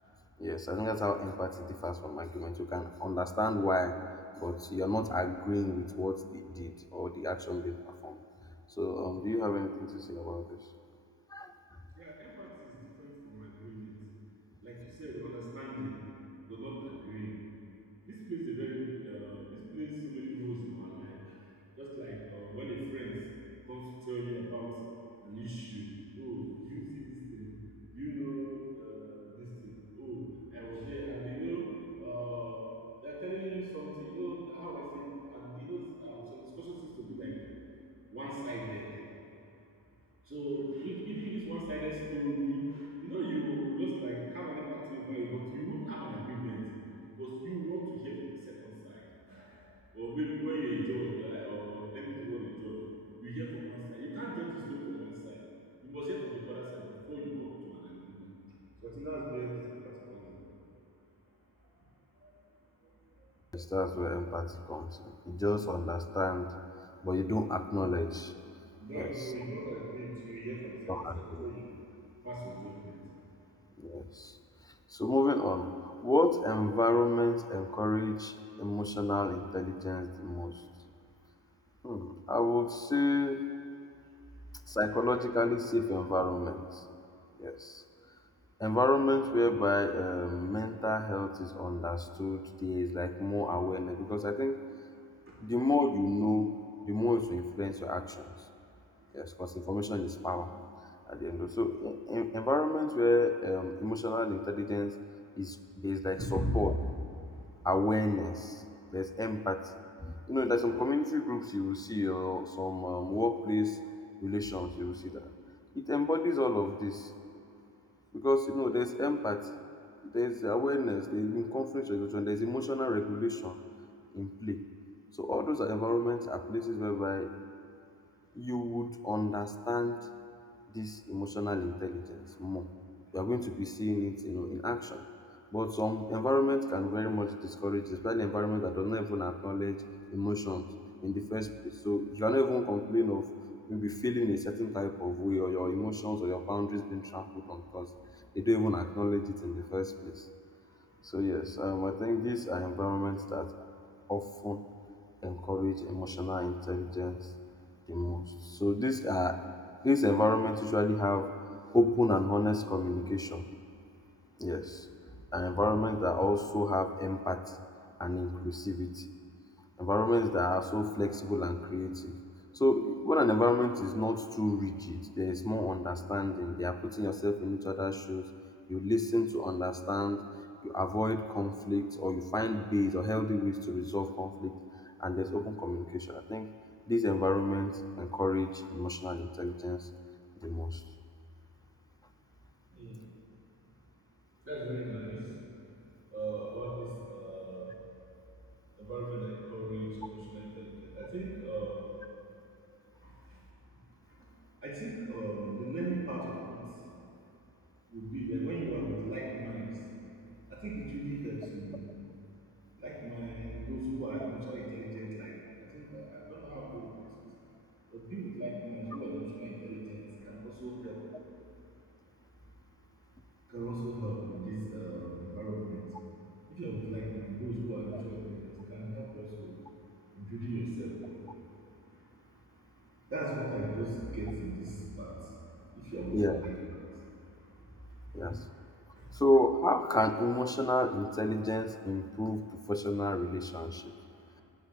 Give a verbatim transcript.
Yes, I think that's how empathy differs from argument. You can understand why, but you're not agreeing with what they did or the action they performed. So, um, do you have anything to say about this? Yeah, empathy is different from agreement. Like you said, understanding, but not agreeing. This plays a very uh, this plays so many roles in our life. Just like um, when a friend comes to tell you about an issue. Oh, did you see this thing? Do you know uh, this thing? Oh, I was there, and you know uh, they're telling you something. You know how I say, and you know um, some discussions used to be like one-sided. So with giving you this one-sided story, you know, you just like have an empathy over it, but you won't have an agreement because you want to hear from the second side. Or maybe when you're a judge, uh, or let me use the word a judge, you hear from one side. You can't judge the story from one side. You must hear from the other side before you come to an agreement. So I think that's where this empathy comes in. Yes, that's where empathy comes in. You just understand, but you don't acknowledge. You don't know, Yes, you don't agree until you hear from the don't second side before agree. you pass your judgment. Yes. So moving on, what environment encourage emotional intelligence the most? Hmm. I would say psychologically safe environments. Yes. Environment whereby um, mental health is understood, there is like more awareness because I think the more you know, the more it will influence your actions. Yes, because information is power at the end of so in, in environment where um, emotional intelligence is there's like support, awareness, there's empathy. You know, there's some community groups you will see or some um, workplace relations you will see that it embodies all of this because you know there's empathy, there's awareness, there's in conflict resolution, there's emotional regulation in play. So all those are environments are places whereby you would understand this emotional intelligence more. You are going to be seeing it, you know, in action. But some environment can very much discourage, especially environment that does not even acknowledge emotions in the first place. So you cannot even complain of maybe feeling a certain type of way or your emotions or your boundaries being trampled on because they don't even acknowledge it in the first place. So yes, um, I think these are environments that often encourage emotional intelligence the most. So these are these environments usually have open and honest communication. Yes, and environments that also have empathy and inclusivity. Environments that are so flexible and creative. So when an environment is not too rigid, there is more understanding. They are putting yourself in each other's shoes. You listen to understand. You avoid conflict, or you find ways or healthy ways to resolve conflict. And there's open communication. I think these environments encourage emotional intelligence the most. Mm, that's very nice. Uh, about this uh, environment that encourage emotional intelligence. I think uh, I think uh, the learning part of it would be that when you are with like minds, I think it really helps you. Like mind, those who are emotionally intelligent, like I think uh, I don't know how to put it, but being with like minds who are emotionally intelligent can also help can also help in this uh, environment. If you're with like mind, those who are emotionally intelligent, it can help also in building yourself up. That's what I just get in this part. If you're with Yeah. like minds, Yes. So how can emotional intelligence improve professional relationships?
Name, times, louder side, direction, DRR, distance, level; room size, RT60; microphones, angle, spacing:
voice 1, 0.4-4.0 4.4-8.2 8.8-10.6 11.3-11.5 63.5-66.5 67.0-68.3 68.9-69.3 70.9-71.5 73.8-74.4 74.9-80.6 81.8-83.4 84.7-86.8 87.4-87.8 88.6-94.6 95.4-96.6 96.9-98.3 99.1-100.5 101.1-105.0 105.4-106.7 107.6-108.6 108.9-109.7 110.0-113.8 114.2-115.3 115.7-117.1 118.1-119.5 120.0-123.6 124.1-124.6 125.2-127.4 128.4-130.1 130.7-132.7 133.1-135.0 135.5-139.8 140.1-140.7 141.0-143.3 143.7-147.9 148.3-150.3 151.0-153.5 154.1-154.6 155.2-157.3 157.9-159.4 159.8-161.3 161.7-163.4 164.4-164.9 165.3-167.5 168.0-169.1 169.8-172.2 172.5-178.3 178.7-180.2 180.6-184.5 185.0-186.5 186.9-189.9 190.4-190.8 227.9-228.0 236.1-236.4 238.1-238.5 239.1-243.9, left 2 dB, 10° left, 8 dB, 0.5 m, -31 dB
voice 2, 12.0-13.9 14.6-16.0 16.5-17.3 18.1-21.1 21.8-23.1 23.7-24.8 25.2-25.9 26.2-27.5 27.9-30.2 30.5-31.7 32.0-32.7 33.0-37.3 38.1-38.9 40.3-46.6 47.1-49.0 49.3-49.5 49.9-52.8 53.2-55.4 55.8-58.3 58.8-60.4 62.2-62.3 67.3-67.5 68.8-71.7 72.2-73.0 95.3-95.4 106.1-106.5 192.7-193.1 194.4-195.2 196.1-197.7 198.8-201.8 203.0-203.1 204.6-206.6 207.9-209.7 210.5-211.8 212.8-215.3 215.7-216.9 217.9-221.0 223.5-225.8 226.5-229.5 230.1-231.2 233.1-235.1 235.7-236.5 239.0-239.1, right 1 dB, 30° right, -7 dB, 2.9 m, -39 dB
17.5 x 10.0 x 3.3 m, 2.8 s
wide cardioid pair, 95°, 46 cm